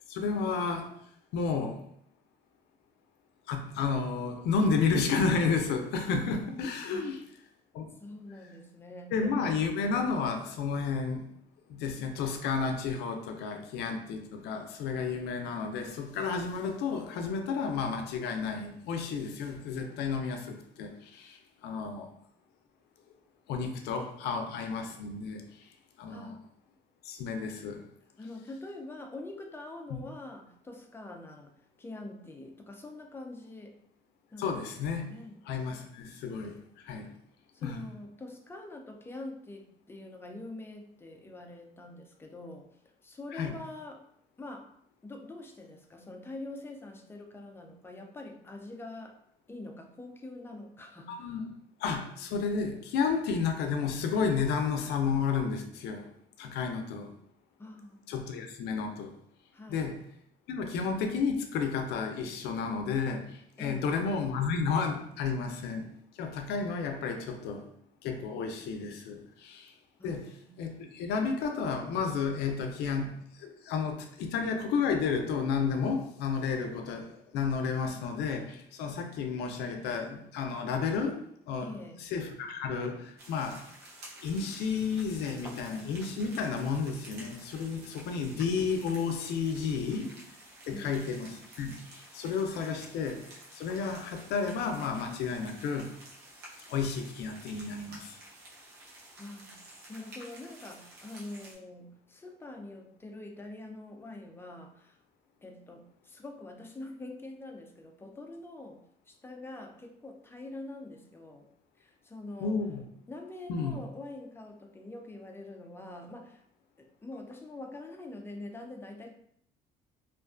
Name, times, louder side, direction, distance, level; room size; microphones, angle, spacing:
voice 1, 0.1-1.0 1.3-1.9 3.5-7.2 7.7-7.9 9.1-11.3 11.7-22.1 23.5-25.5 26.0-26.3 27.0-27.9 29.9-30.0 34.4-35.1 35.5-37.1 37.6-37.8 43.3-43.5 51.1-51.4 51.8-56.1 56.4-57.2 58.1-59.2 59.7-60.0 60.5-67.7 68.0-69.7 70.0-70.3 70.6-83.7 84.2-90.2 90.7-96.0 96.7-98.2 112.4-112.8 113.5-113.8, left 5 dB, 80° left, 0.4 m, -32 dB
voice 2, 8.0-9.2 26.1-26.5 28.2-31.5 31.8-33.8 34.3-34.6 35.1-35.4 37.5-42.7 43.0-44.0 44.4-44.7 45.0-49.2 49.5-51.3 57.6-58.0 59.5-59.9 63.6-64.0 70.0-70.7 81.6-82.0 90.7-91.1 99.2-105.0 105.4-111.5 111.8-112.6 113.1-116.4 116.8-119.1, left 2 dB, 15° left, 0.4 m, -45 dB
sound 1, 83.2-101.5, right 1 dB, 75° right, 0.8 m, -51 dB
2.4 x 2.2 x 2.3 m
cardioid pair, 110°, 17 cm